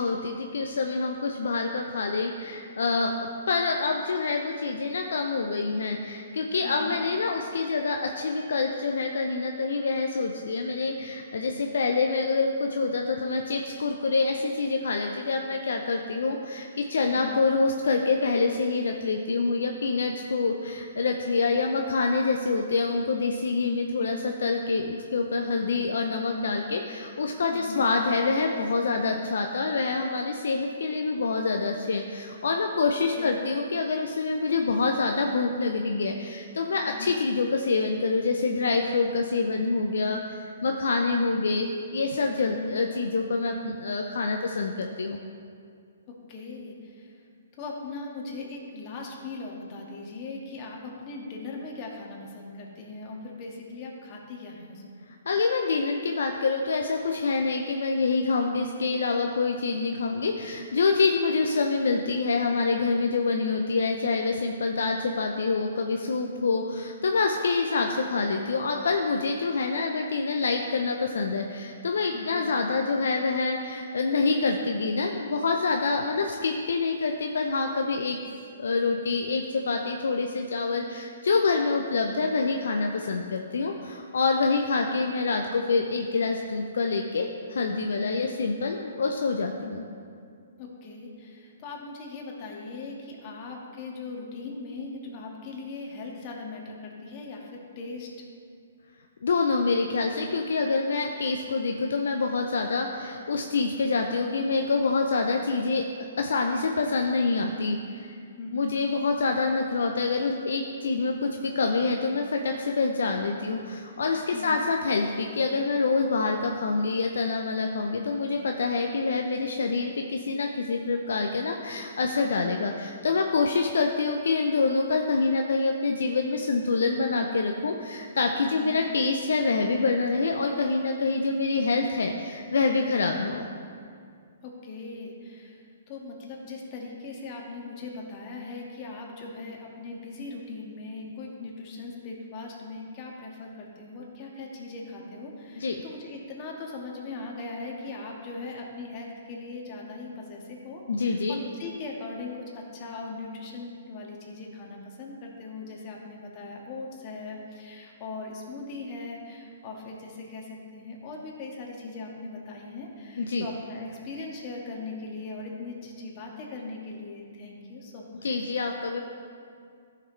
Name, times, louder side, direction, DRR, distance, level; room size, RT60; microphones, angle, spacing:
voice 1, 0.0-41.7 41.9-45.2 55.3-78.2 78.6-89.8 99.2-105.8 106.2-108.2 108.5-133.5 145.6-145.8 150.9-151.4 163.2-163.5 168.2-169.0, left 4 dB, 70° left, 3 dB, 0.5 m, -26 dB
voice 2, 6.6-7.0 17.1-17.4 27.5-27.8 33.2-33.4 36.9-37.1 42.4-42.8 46.1-47.2 47.5-55.0 72.1-72.4 88.0-88.3 90.6-98.3 108.4-108.7 114.3-114.6 128.5-128.8 132.9-133.2 134.4-168.5, left 3 dB, 35° left, -1 dB, 1.6 m, -39 dB
13.0 x 5.8 x 3.2 m, 2.3 s
hypercardioid pair, 130°, 0 cm